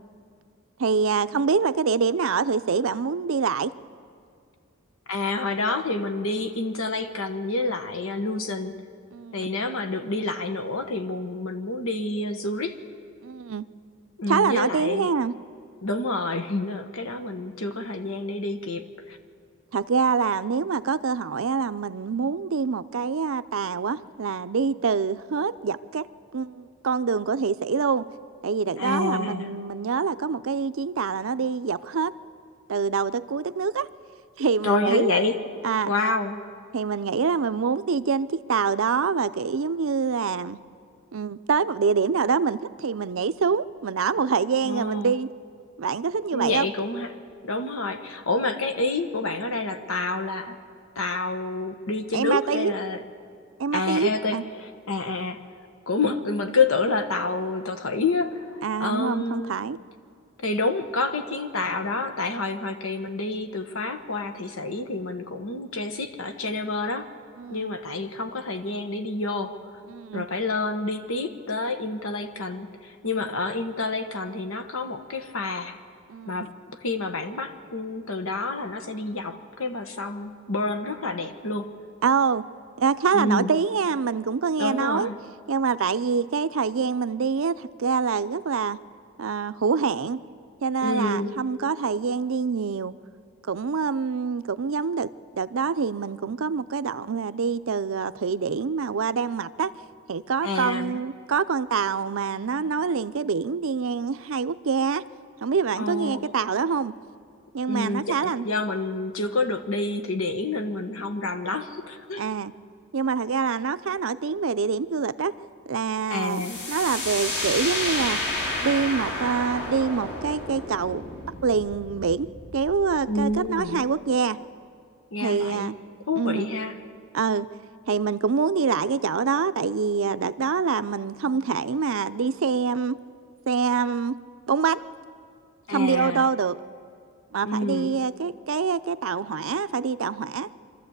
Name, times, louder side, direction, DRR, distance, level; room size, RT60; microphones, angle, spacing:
voice 1, 0.8-3.7 9.1-9.5 13.2-13.7 14.3-15.3 19.7-26.1 26.3-28.1 28.4-32.1 32.7-33.9 34.4-35.1 35.6-35.9 36.7-40.6 41.1-45.3 45.8-46.7 52.1-52.7 53.6-54.4 58.6-59.8 67.4-67.7 69.9-70.3 73.0-73.3 76.1-76.5 82.0-82.5 82.8-85.1 85.5-88.8 89.2-90.2 90.6-92.9 93.5-99.7 100.1-105.0 105.4-107.0 107.5-108.5 112.2-112.5 112.9-115.3 115.7-118.2 118.6-121.0 121.4-122.3 122.5-124.4 125.2-125.8 126.2-126.5 127.1-127.5 127.9-133.0 133.5-134.2 134.5-134.8 135.7-136.6 137.3-140.5, right 5 dB, 80° right, 14 dB, 0.5 m, -25 dB
voice 2, 5.1-8.7 9.3-12.7 14.2-15.1 15.8-19.2 28.8-29.5 34.6-35.4 35.9-36.4 44.6-45.1 46.3-47.1 47.4-50.6 50.9-53.0 53.7-55.4 55.9-59.5 60.4-67.1 67.5-69.7 70.1-75.8 76.2-76.5 76.8-81.7 83.1-83.5 84.6-85.2 90.8-91.4 100.4-101.0 105.8-106.3 107.7-112.2 116.1-116.7 123.1-123.8 125.1-125.7 126.1-126.7 135.7-136.2 137.4-137.9, left 3 dB, 90° left, 7 dB, 1.3 m, -28 dB
sound 1, 116.3-123.9, left 1 dB, 55° left, 3.2 m, -31 dB
25.0 x 13.0 x 8.1 m, 2.2 s
head